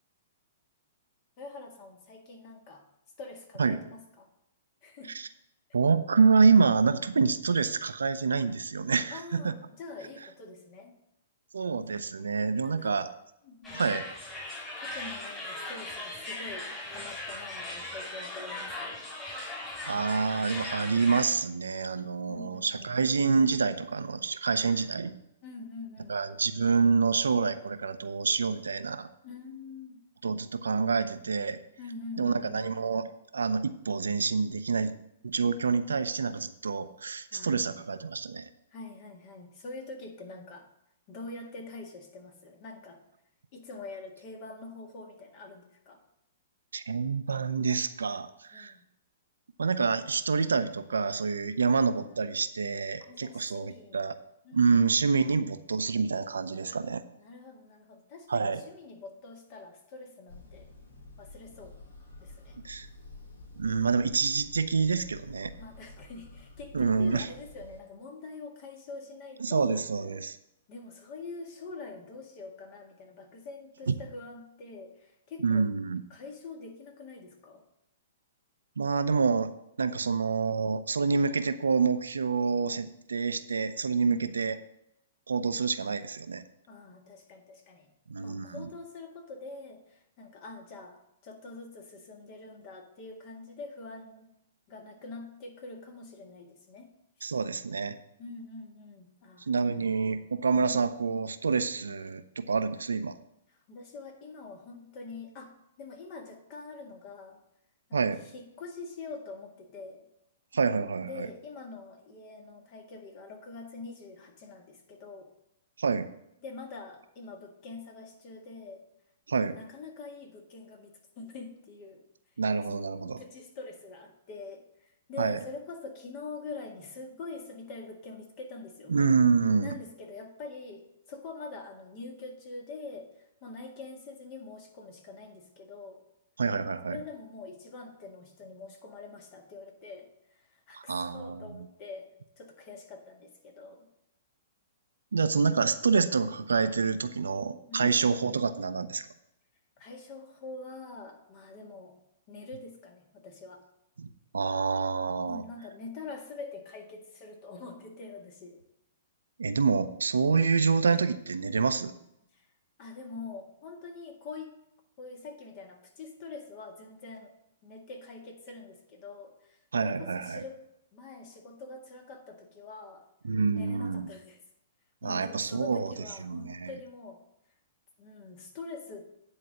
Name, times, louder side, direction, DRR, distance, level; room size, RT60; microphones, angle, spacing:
voice 1, 1.4-2.8 3.2-4.3 4.8-5.1 7.4-7.5 9.1-11.0 12.6-13.0 13.4-13.8 14.8-19.0 22.3-22.9 24.6-24.9 25.4-26.2 29.2-30.0 31.8-32.7 37.3-37.8 38.7-40.7 41.1-43.0 43.5-46.0 48.5-48.8 51.6-52.1 53.0-54.0 54.4-54.9 56.7-56.8 57.2-60.7 61.2-61.8 62.2-62.6 65.6-69.9 70.7-75.7 76.1-77.7 80.0-80.4 84.0-84.4 86.7-87.9 88.2-94.3 94.7-96.9 97.2-97.3 98.2-100.2 103.7-107.4 107.9-110.1 111.0-115.3 116.4-118.8 119.3-122.0 123.2-128.9 129.6-136.0 136.9-143.9 147.7-148.0 149.8-152.0 152.3-153.6 155.2-158.6 161.8-162.1 162.3-162.5 162.8-164.5 165.0-167.3 167.6-170.6 170.9-173.1 173.5-174.4 175.0-177.2 178.0-179.1, left 3 dB, 45° left, 3 dB, 1.9 m, -45 dB
voice 2, 5.7-9.5 11.5-13.1 13.7-14.0 19.8-25.2 26.1-29.1 30.2-31.6 32.2-33.1 33.3-34.9 35.2-38.5 46.7-48.7 49.6-54.1 54.5-57.0 58.3-58.6 62.6-62.9 63.6-65.5 66.7-67.3 69.4-70.4 73.9-74.0 75.4-76.0 78.8-79.5 79.8-84.6 85.3-86.4 88.1-88.7 97.2-98.0 99.5-103.1 107.9-108.2 110.5-111.3 115.8-116.1 119.3-119.6 122.4-123.2 125.2-125.4 128.9-129.7 136.4-137.0 140.7-141.7 145.1-149.1 154.0-154.1 154.3-155.4 159.4-161.9 169.7-170.4 173.2-174.1 175.0-175.9 176.2-176.7, right 5 dB, 90° right, 10 dB, 0.6 m, -27 dB
sound 1, 13.6-21.2, left 2 dB, 20° left, 3.6 m, -39 dB
sound 2, 60.3-67.8, left 2 dB, 75° left, 2.3 m, -49 dB
9.7 x 4.0 x 7.3 m, 0.80 s
hypercardioid pair, 125°, 0 cm